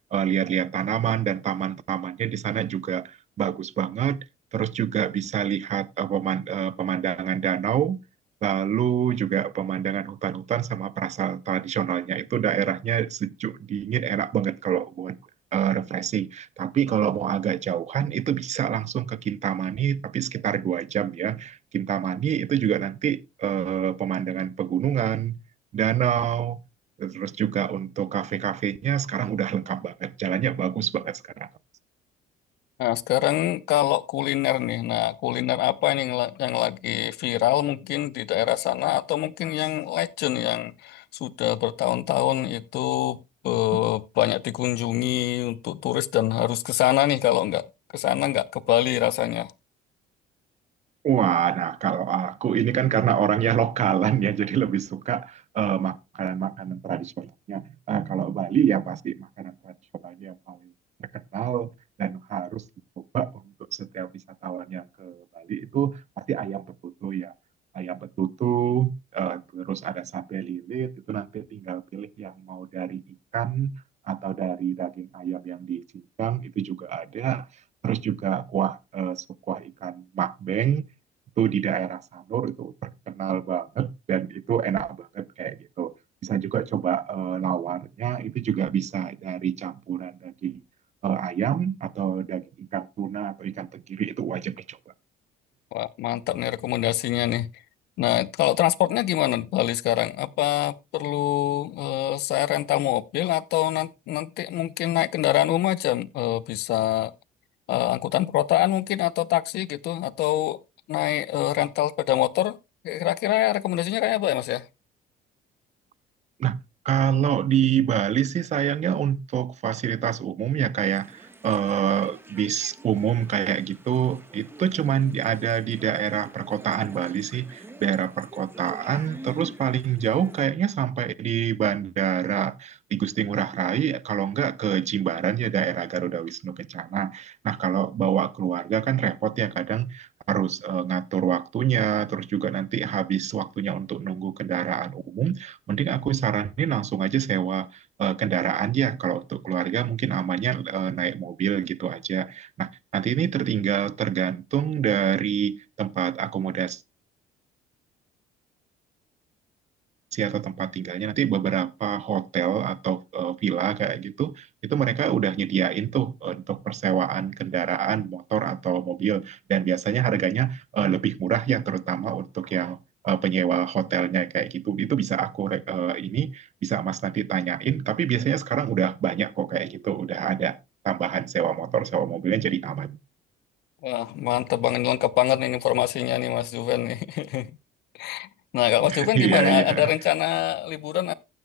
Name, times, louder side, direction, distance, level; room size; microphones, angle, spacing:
voice 1, 0.1-4.2 4.5-8.0 8.4-15.2 15.5-25.4 25.7-26.6 27.0-31.5 43.7-43.8 51.0-60.6 61.1-61.7 62.0-62.6 63.0-63.3 63.7-64.1 64.4-67.3 67.7-73.0 73.3-73.7 74.1-75.8 76.2-77.4 77.8-80.9 81.4-85.9 86.2-90.6 91.0-94.8 116.4-116.6 116.8-156.8 160.1-172.8 173.0-180.6 180.8-183.0 188.9-189.9, right 9 dB, 40° right, 0.7 m, -26 dB
voice 2, 32.8-43.2 43.4-47.6 47.9-49.5 95.7-97.5 98.0-107.1 107.7-110.6 110.9-112.6 112.8-114.6 183.8-187.5 188.0-188.3 188.5-191.1, left 14 dB, 75° left, 0.7 m, -24 dB
sound 1, 120.8-130.5, right 2 dB, 15° right, 1.2 m, -46 dB
15.0 x 9.5 x 2.2 m
cardioid pair, 110°, 17 cm